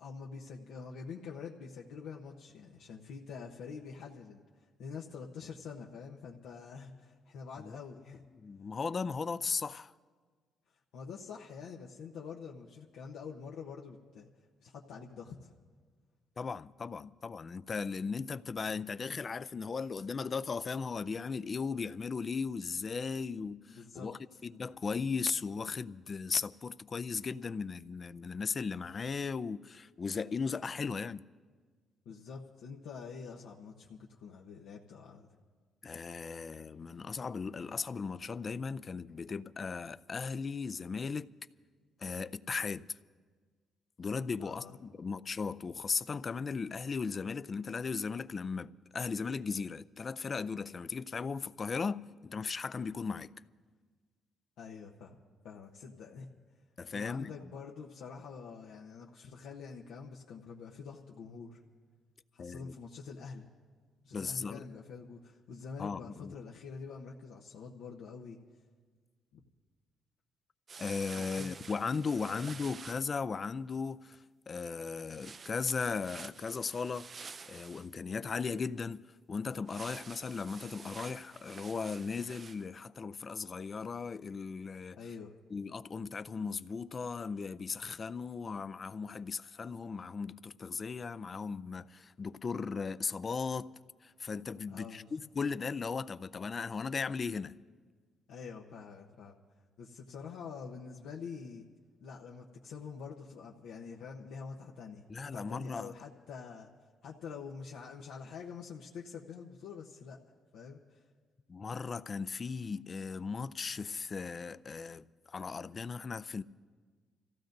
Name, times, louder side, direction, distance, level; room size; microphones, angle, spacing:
voice 1, 0.0-8.2 10.7-14.3 14.6-15.5 18.0-18.1 23.7-24.1 32.0-35.3 44.4-44.8 54.6-55.2 55.4-56.3 56.9-61.6 62.3-63.5 64.0-68.4 69.3-69.4 71.1-71.6 72.2-72.5 85.0-85.3 94.7-95.3 98.3-99.4 99.8-101.7 102.0-106.7 107.0-110.2 110.5-111.0, left 5 dB, 85° left, 0.8 m, -46 dB
voice 2, 8.3-9.9 16.4-31.3 35.8-41.3 42.0-42.9 44.0-53.3 56.8-57.3 62.4-62.8 64.1-64.6 65.8-66.3 70.8-79.0 79.3-85.0 85.5-93.7 94.0-97.5 105.1-105.9 111.5-116.4, left 5 dB, 40° left, 0.4 m, -37 dB
Clothing Rustle Acrylic, 70.7-73.1 75.1-77.9 79.7-82.6, right 5 dB, 40° right, 0.4 m, -49 dB
29.5 x 15.0 x 2.6 m
cardioid pair, 90°, 0 cm